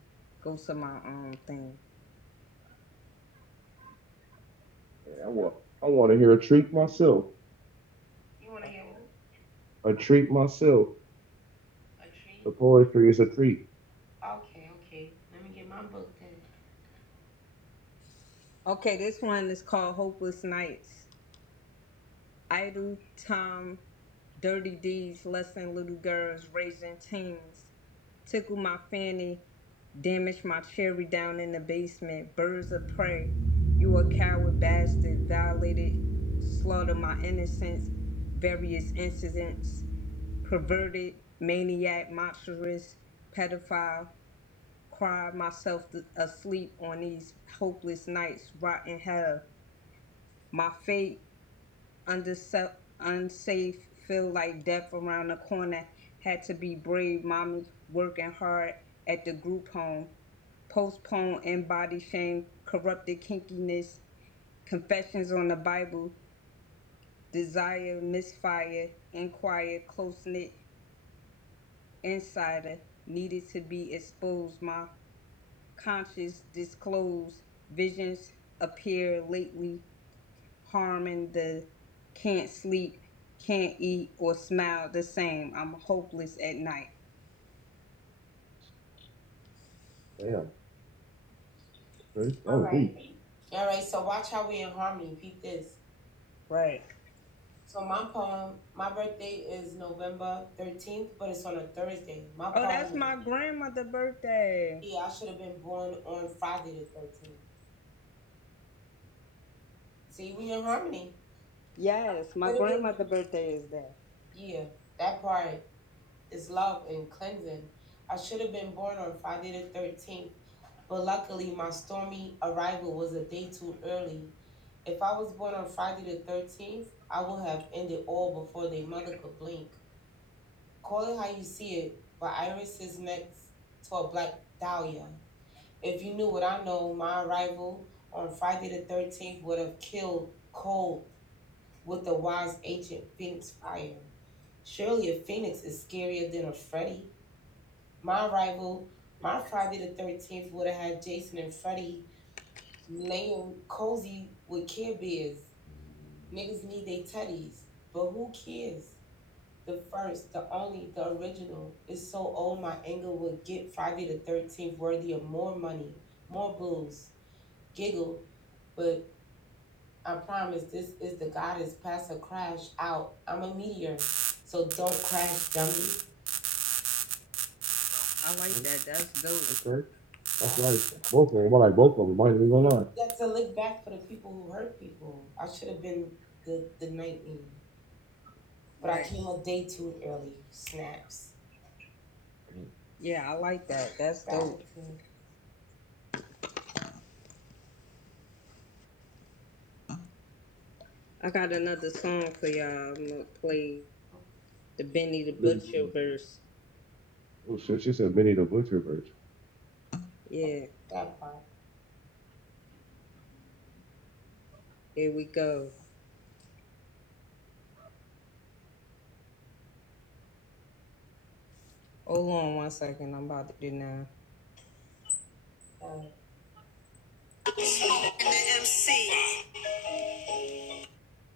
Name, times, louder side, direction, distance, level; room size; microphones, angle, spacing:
voice 1, 0.4-1.8 8.6-8.7 18.7-21.0 22.5-23.8 24.4-27.5 28.3-29.4 29.9-33.3 33.8-36.0 36.4-37.8 38.3-39.8 40.4-41.1 41.4-42.9 43.3-44.1 44.9-49.4 50.5-51.2 52.1-52.7 53.0-58.7 59.1-60.1 60.7-64.0 64.7-66.1 67.3-70.5 72.0-72.8 73.1-74.9 75.8-77.4 77.7-78.3 78.6-79.8 80.7-81.6 82.1-82.9 83.4-86.9 96.5-96.9 102.5-104.8 111.8-113.9 152.6-152.8 155.8-156.3 178.2-179.5 181.0-181.1 188.9-189.1 193.0-194.6 196.1-196.2 196.6-197.0 199.9-200.1 201.2-203.8 204.8-206.4 209.9-210.7 215.0-215.7 222.1-224.1 227.6-230.9, left 5 dB, 35° left, 0.5 m, -32 dB
voice 2, 5.1-5.5 5.8-7.2 9.8-10.8 12.6-13.6 90.2-90.4 92.2-92.9 177.9-178.0 179.7-179.8 180.4-180.8 181.1-182.8 205.4-205.5 207.5-209.0, right 3 dB, 30° right, 0.5 m, -22 dB
voice 3, 8.4-9.1 12.0-12.4 14.2-16.5 92.5-93.1 93.5-95.7 97.7-103.1 104.8-107.4 110.1-111.1 112.4-112.9 114.3-114.7 115.0-115.6 116.3-117.7 118.1-120.3 120.6-124.3 124.9-129.7 130.8-131.9 132.2-133.2 133.9-135.2 135.5-137.8 138.1-140.3 140.5-141.0 141.8-144.1 144.6-147.1 148.0-148.9 149.2-152.0 152.9-155.4 156.3-157.6 157.9-158.8 159.7-166.0 166.3-167.1 167.7-168.2 168.8-169.1 170.0-174.1 174.5-176.0 180.4-180.7 183.0-186.1 186.5-187.6 188.8-191.2 193.9-195.0 210.9-211.4 225.8-226.1, equal, ahead, 5.1 m, -35 dB
sound 1, 32.6-40.8, right 2 dB, 20° left, 5.6 m, -29 dB
sound 2, 174.0-174.3 174.7-176.0 176.3-179.6 180.3-181.1 182.7-182.8 183.1-183.2, right 12 dB, 65° right, 1.3 m, -31 dB
21.5 x 7.9 x 2.6 m
head